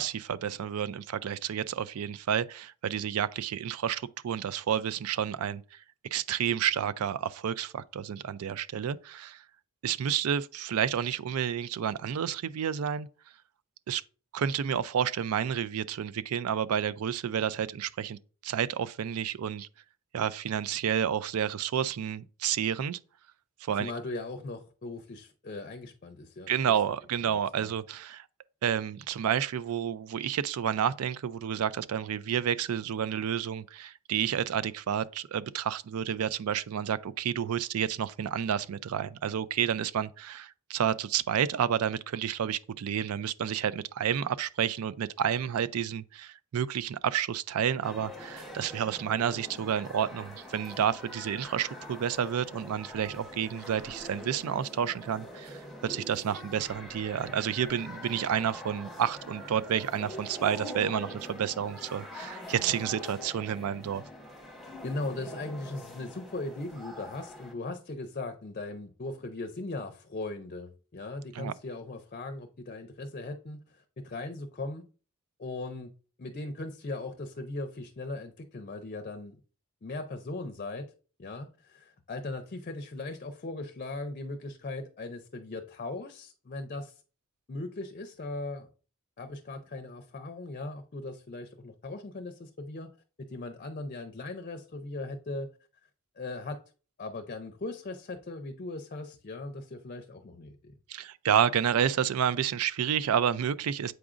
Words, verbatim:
massiv verbessern würden im Vergleich zu jetzt auf jeden Fall, weil diese jagdliche Infrastruktur und das Vorwissen schon ein extrem starker Erfolgsfaktor sind an der Stelle. Es müsste vielleicht auch nicht unbedingt sogar ein anderes Revier sein. Es könnte mir auch vorstellen, mein Revier zu entwickeln, aber bei der Größe wäre das halt entsprechend zeitaufwendig und, ja, finanziell auch sehr ressourcenzehrend. Vor allen Zumal du ja auch noch beruflich, äh, eingespannt bist, ja, bist, Genau, genau. ja. Also, ähm, zum Beispiel, wo wo ich jetzt drüber nachdenke, wo du gesagt hast, beim Revierwechsel sogar 'ne Lösung, die ich als adäquat, äh, betrachten würde, wäre zum Beispiel, wenn man sagt: „Okay, du holst dir jetzt noch wen anders mit rein.“ Also, okay, dann ist man zwar zu zweit, aber damit könnte ich, glaube ich, gut leben. Dann müsste man sich halt mit einem absprechen und mit einem halt diesen möglichen Abschuss teilen, aber das wäre aus meiner Sicht sogar in Ordnung, wenn dafür diese Infrastruktur besser wird und man vielleicht auch gegenseitig sein Wissen austauschen kann, hört sich das nach 'nem besseren Deal an. Also, hier bin bin ich einer von acht und dort wäre ich einer von zwei. Das wäre immer noch 'ne Verbesserung zur jetzigen Situation in meinem Dorf. Genau, das ist eigentlich das ist 'ne super Idee, die du da hast. Und du hast ja gesagt, in deinem Dorfrevier sind ja Freunde, ja? Die Ja. kannst du ja auch mal fragen, ob die da Interesse hätten, mit reinzukommen. Und mit denen könntest du ja auch das Revier viel schneller entwickeln, weil ihr ja dann mehr Personen seid, ja? Alternativ hätte ich vielleicht auch vorgeschlagen, die Möglichkeit eines Reviertauschs, wenn das möglich ist. Da habe ich grad keine Erfahrung, ja, ob du das vielleicht auch noch tauschen könntest, das Revier, mit jemand anderem, der 'n kleineres Revier hätte äh, hat, aber gern 'n größeres hätte, wie du es hast, ja? Das wäre vielleicht auch noch 'ne Idee. Ja, generell ist das immer 'n bisschen schwierig, aber möglich ist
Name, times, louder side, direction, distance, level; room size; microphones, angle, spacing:
voice 1, 0.0-5.6 6.1-9.4 9.8-13.1 13.9-14.0 14.3-18.2 18.4-19.7 20.1-23.0 23.6-23.9 26.5-28.3 28.6-64.0 71.3-71.5 100.9-103.9, right 8 dB, 85° right, 0.4 m, -30 dB
voice 2, 23.7-26.7 27.2-27.7 64.8-74.9 75.4-75.9 76.2-79.3 79.8-80.9 81.2-86.9 87.5-88.7 89.2-92.9 93.2-95.5 96.2-96.6 97.0-100.7, left 2 dB, 40° left, 0.5 m, -39 dB
sound 1, 47.8-67.5, left 1 dB, ahead, 1.0 m, -44 dB
8.0 x 4.9 x 2.5 m
head